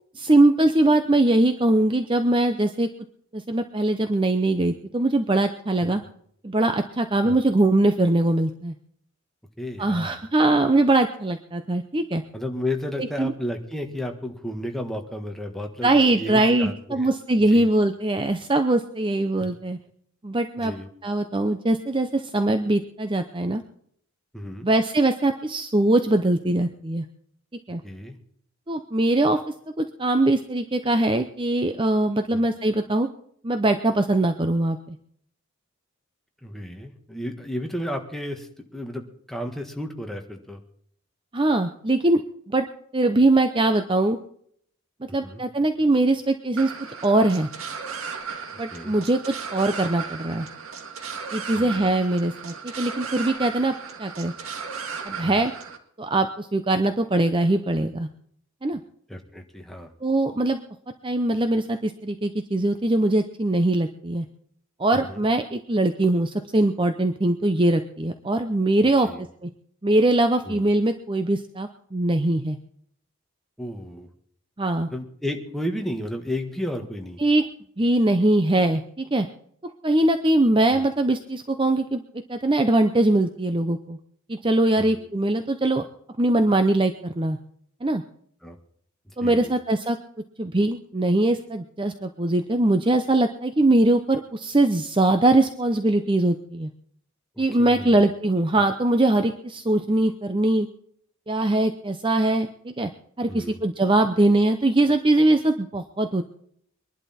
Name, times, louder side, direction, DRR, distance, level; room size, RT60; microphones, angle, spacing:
voice 1, 0.2-2.9 3.3-6.0 6.4-8.7 9.8-12.2 13.2-13.3 15.8-19.8 20.2-20.7 21.0-23.6 24.6-27.0 27.7-27.8 28.7-33.1 33.4-35.0 41.3-42.2 42.5-42.7 42.9-44.2 45.1-46.7 47.0-47.5 48.6-50.5 51.3-54.3 55.0-55.5 56.0-58.1 58.6-58.8 60.0-60.6 61.0-64.3 64.8-69.1 69.4-69.5 69.8-72.6 74.6-74.9 77.2-77.4 77.8-79.3 79.8-82.0 82.3-84.0 84.3-85.9 86.2-87.4 87.8-88.0 89.2-90.0 90.4-96.7 97.4-100.7 101.3-102.9 103.2-106.2, right 2 dB, 25° right, 8 dB, 0.7 m, -22 dB
voice 2, 9.6-10.2 12.3-17.1 17.5-17.7 19.4-19.5 20.6-20.9 24.3-24.7 27.8-28.2 32.3-32.5 36.4-39.0 39.3-40.6 45.1-45.4 48.7-49.0 51.5-51.9 55.2-55.4 59.1-59.9 64.9-65.2 69.0-69.2 70.4-70.6 73.6-74.1 74.9-77.2 80.7-80.8 84.8-85.1 88.4-88.6 89.2-89.5 97.6-98.0 103.3-103.6, left 1 dB, ahead, 3 dB, 1.6 m, -33 dB
sound 1, 46.6-55.8, right 6 dB, 85° right, 1.9 m, -35 dB
23.0 x 11.5 x 4.3 m, 0.64 s
head